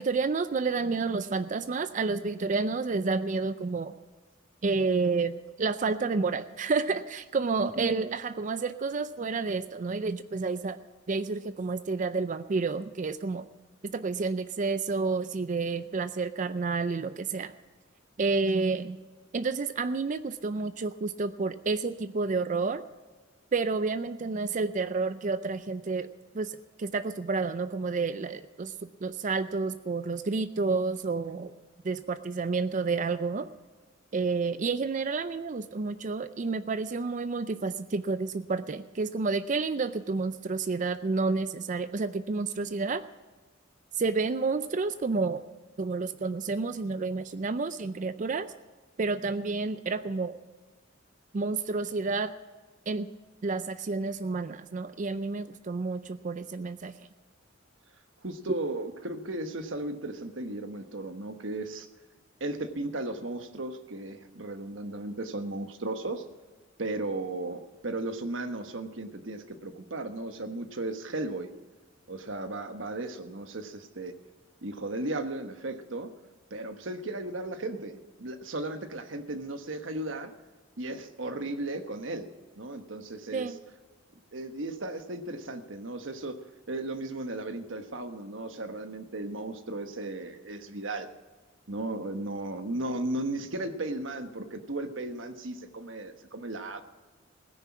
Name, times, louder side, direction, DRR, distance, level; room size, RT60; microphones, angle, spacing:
voice 1, 0.0-4.0 4.6-10.8 11.1-13.5 13.8-17.5 18.2-19.0 19.3-22.8 23.5-26.1 26.3-28.7 29.0-31.5 31.8-33.5 34.1-43.0 44.0-45.4 45.8-48.5 49.0-50.4 51.3-52.3 52.9-53.1 53.4-56.9 83.3-83.6, right 4 dB, 40° right, 13 dB, 0.4 m, -30 dB
voice 2, 7.6-7.9 58.2-61.9 62.4-66.2 66.8-71.5 72.1-74.1 74.6-76.1 76.5-80.3 80.8-82.3 82.5-83.6 84.3-86.4 86.7-91.1 91.7-96.8, right 2 dB, 70° right, 8 dB, 1.3 m, -35 dB
16.5 x 10.0 x 6.0 m, 1.3 s
head